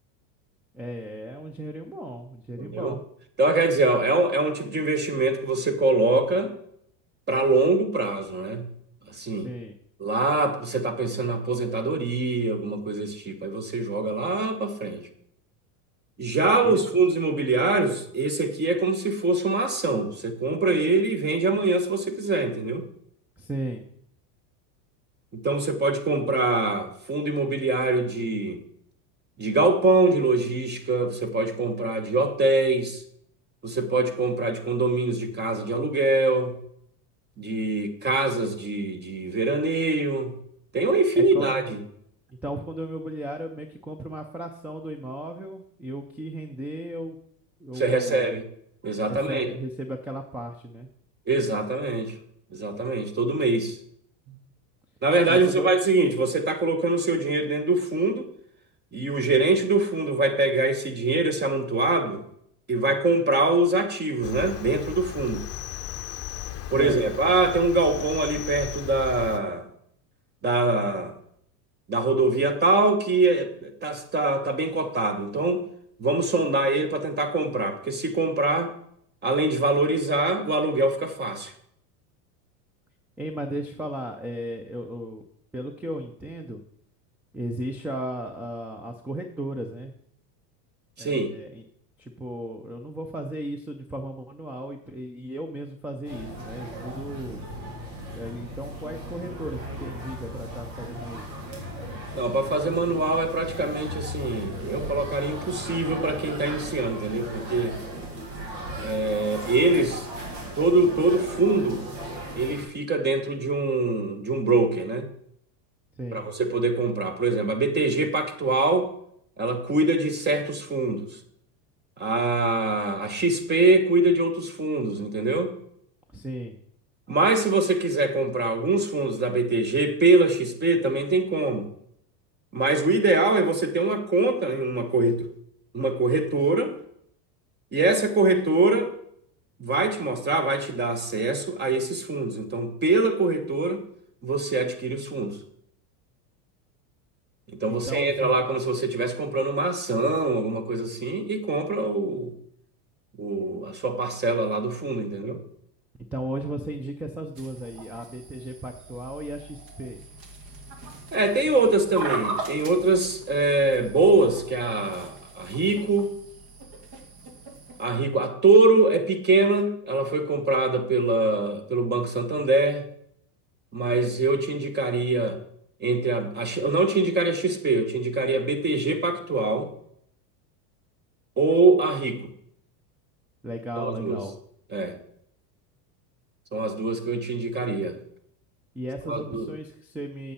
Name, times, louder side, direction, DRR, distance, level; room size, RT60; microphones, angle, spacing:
voice 1, 0.7-3.0 9.3-9.8 16.6-16.7 23.4-23.8 41.2-41.5 42.4-47.2 47.6-48.3 49.1-50.9 55.3-55.7 66.7-67.0 83.2-85.2 85.5-86.6 87.3-89.9 91.0-91.6 92.0-97.4 98.1-101.3 116.0-116.3 126.1-126.6 147.7-148.3 156.1-160.0 183.4-184.3 188.8-190.3, right 1 dB, 5° right, 6 dB, 0.4 m, -35 dB
voice 2, 2.6-3.0 3.4-6.5 7.3-8.7 9.1-9.5 10.0-15.0 16.2-22.9 25.3-28.6 29.4-33.0 33.6-36.5 37.4-40.3 40.7-41.8 47.7-48.4 48.8-49.5 51.3-52.1 52.5-53.8 54.3-54.4 55.0-58.3 58.9-62.3 62.7-65.4 66.7-69.7 70.4-71.1 71.9-75.6 76.0-78.7 79.2-81.5 91.0-91.3 102.1-107.7 108.8-110.1 110.6-111.8 112.4-115.1 116.1-118.9 119.4-121.1 122.0-125.5 127.1-131.7 132.5-135.3 135.7-136.7 137.7-138.9 139.6-143.8 144.2-145.4 147.5-152.3 153.2-155.4 161.1-166.1 167.8-172.9 173.7-175.4 175.8-179.7 181.4-182.3 183.8-184.2 184.7-185.0 186.5-187.9 189.0-189.5, right 2 dB, 20° right, 9 dB, 1.3 m, -23 dB
Cricket, 64.2-69.4, left 11 dB, 30° left, 0.8 m, -36 dB
sound 1, 96.0-112.6, equal, 90° right, 3.4 m, -37 dB
sound 2, 157.4-167.9, right 3 dB, 45° right, 1.9 m, -39 dB
8.5 x 7.8 x 4.3 m, 0.67 s
supercardioid pair, 120°, 50 cm